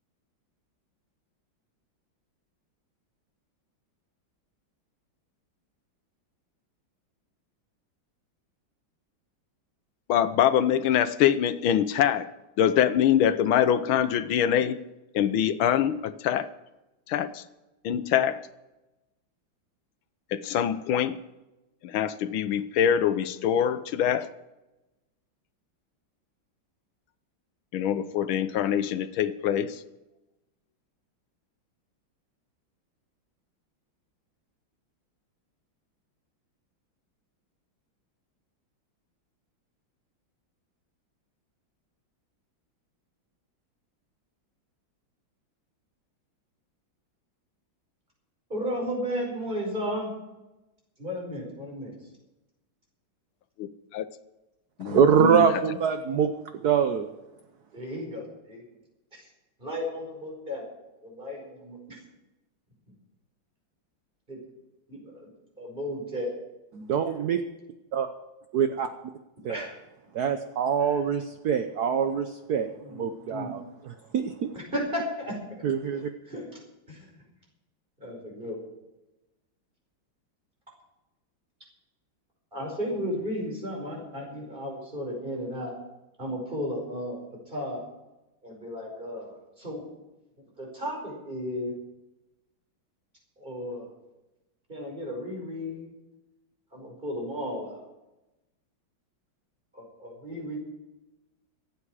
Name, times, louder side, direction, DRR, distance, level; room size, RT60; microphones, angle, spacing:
voice 1, 10.1-12.3 12.6-14.8 15.1-16.5 17.1-17.4 17.8-18.4 20.3-21.2 21.8-24.3 27.7-29.8 53.6-54.1 54.8-55.5, left 9 dB, 90° left, 12 dB, 1.6 m, -24 dB
voice 2, 48.5-50.1 51.0-51.9 57.7-58.6 59.1-59.3 59.6-60.7 61.0-62.0 64.3-64.4 64.9-65.3 65.6-66.3 69.5-69.7 70.8-71.0 72.8-73.5 74.5-75.3 76.3-76.4 76.9-77.1 78.0-78.6 82.5-85.7 86.2-87.8 88.4-89.9 90.6-91.7 93.4-93.9 94.7-95.9 96.7-97.9 99.7-100.6, equal, 25° right, -1 dB, 5.4 m, -34 dB
voice 3, 54.8-56.3 56.6-57.1 66.7-67.4 67.9-68.1 68.5-68.9 69.5-69.6 70.2-74.5 75.6-76.0, right 7 dB, 60° right, 7 dB, 1.3 m, -24 dB
25.5 x 8.7 x 4.9 m, 0.98 s
omnidirectional pair, 2.2 m